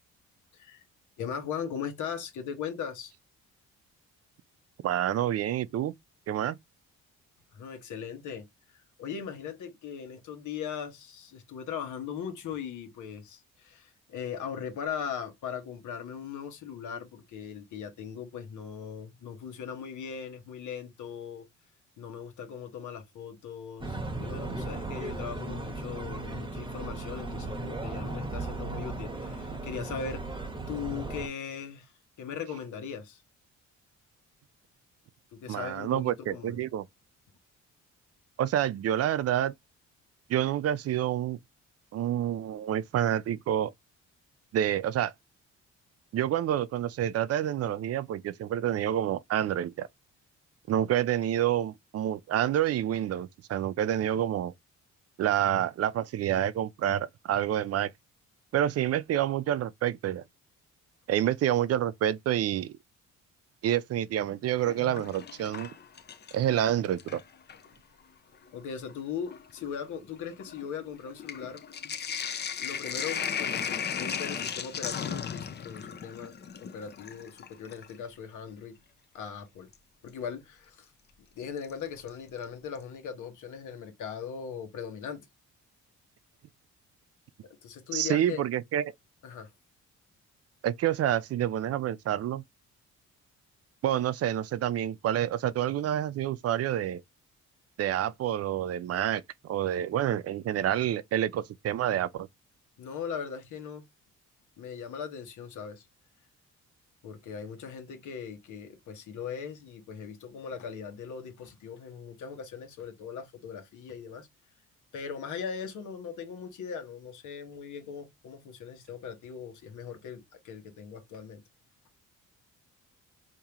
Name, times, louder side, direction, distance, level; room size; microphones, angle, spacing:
voice 1, 0.5-0.8 1.2-3.1 7.5-8.4 8.7-21.5 22.0-30.2 30.7-31.9 32.2-33.2 35.3-36.6 68.5-71.6 72.6-73.6 74.0-78.7 79.1-79.7 80.0-80.9 81.3-85.2 87.6-88.4 89.2-89.5 102.8-103.8 104.6-105.9 107.0-114.3 114.9-121.4, left 7 dB, 80° left, 1.2 m, -39 dB
voice 2, 4.8-5.9 6.3-6.6 35.5-36.8 38.4-39.5 40.3-41.4 41.9-43.7 44.5-45.1 46.1-49.9 50.7-54.5 55.2-57.9 58.5-60.2 61.1-62.8 63.6-65.7 66.3-67.2 87.9-88.9 90.6-92.4 93.8-97.0 97.8-102.3, right 11 dB, 55° right, 0.4 m, -28 dB
sound 1, 23.8-31.3, right 2 dB, 15° right, 1.2 m, -36 dB
Sink (filling or washing), 64.5-66.5 66.9-67.7 68.5-68.6 68.9-78.0 79.7-79.8 81.6-82.1 82.4-82.5 82.8-82.9, left 7 dB, 35° left, 0.5 m, -36 dB
3.6 x 2.8 x 2.9 m
cardioid pair, 90°, 30 cm